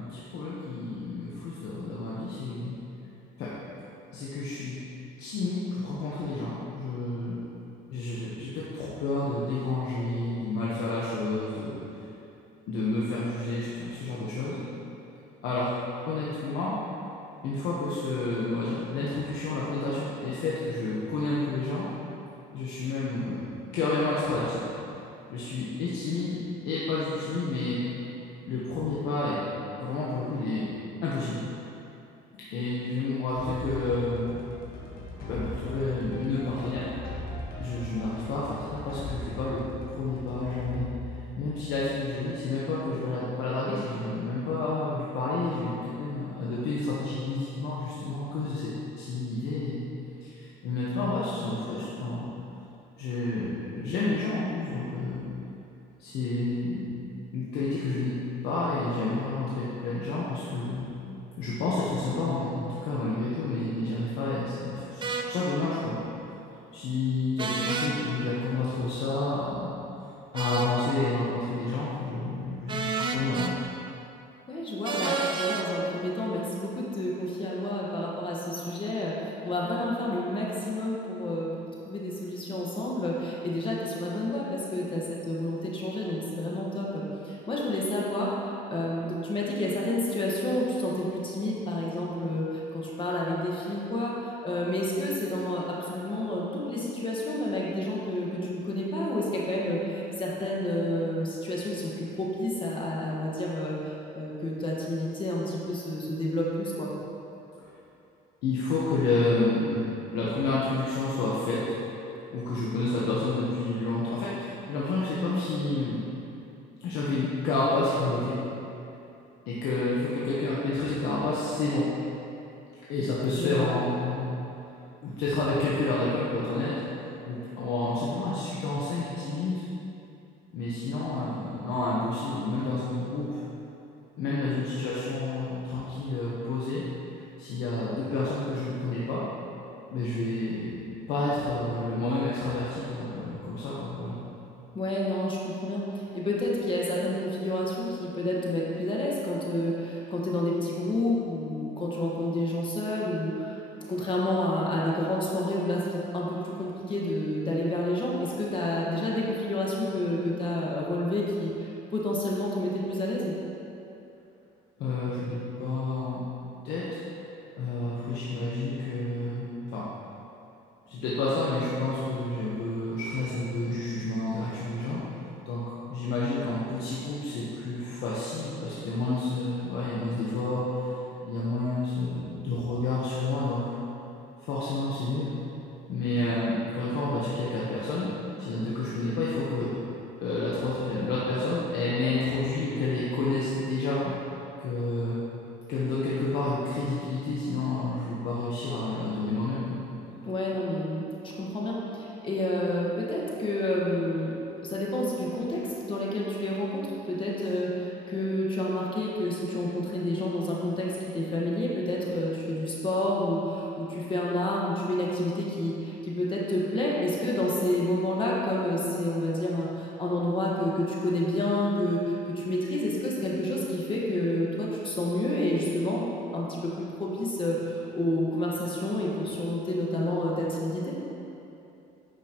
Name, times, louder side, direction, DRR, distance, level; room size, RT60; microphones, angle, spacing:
voice 1, 0.0-2.8 3.4-3.5 4.1-4.8 5.2-7.4 7.9-11.8 12.7-14.6 15.4-15.7 16.0-16.8 17.4-21.9 22.5-23.4 23.7-24.6 25.3-26.4 26.6-27.8 28.5-29.4 29.8-30.7 31.0-31.5 32.5-34.4 35.3-36.9 37.6-39.6 39.9-40.9 41.4-48.7 49.0-49.8 50.2-52.3 53.0-55.3 56.0-56.9 57.3-58.1 58.4-60.9 61.3-66.0 66.7-69.7 70.3-73.6 108.4-109.8 110.1-111.8 112.3-116.0 116.8-118.4 119.5-121.9 122.9-124.3 125.0-129.6 130.5-133.4 134.2-136.8 137.1-139.2 139.9-140.8 141.1-144.2 164.8-166.3 166.6-167.0 167.5-169.8 170.9-175.0 175.5-183.7 184.4-185.3 185.9-188.1 188.4-189.7 190.2-195.2 195.7-199.8, left 3 dB, 80° left, -7 dB, 1.1 m, -30 dB
sound 1, 33.4-42.2, left 1 dB, 60° left, 1.5 m, -39 dB
sound 2, 65.0-65.3 67.4-67.9 70.3-70.7 72.7-73.5 74.8-75.7, right 4 dB, 30° right, 0.6 m, -29 dB
voice 2, 74.5-81.5 81.8-106.9 123.3-123.7 144.7-163.3 200.2-201.1 201.4-204.3 204.6-226.0 226.3-230.9, left 1 dB, 30° left, -4 dB, 1.4 m, -29 dB
9.4 x 6.1 x 3.0 m, 2.8 s
cardioid pair, 110°, 17 cm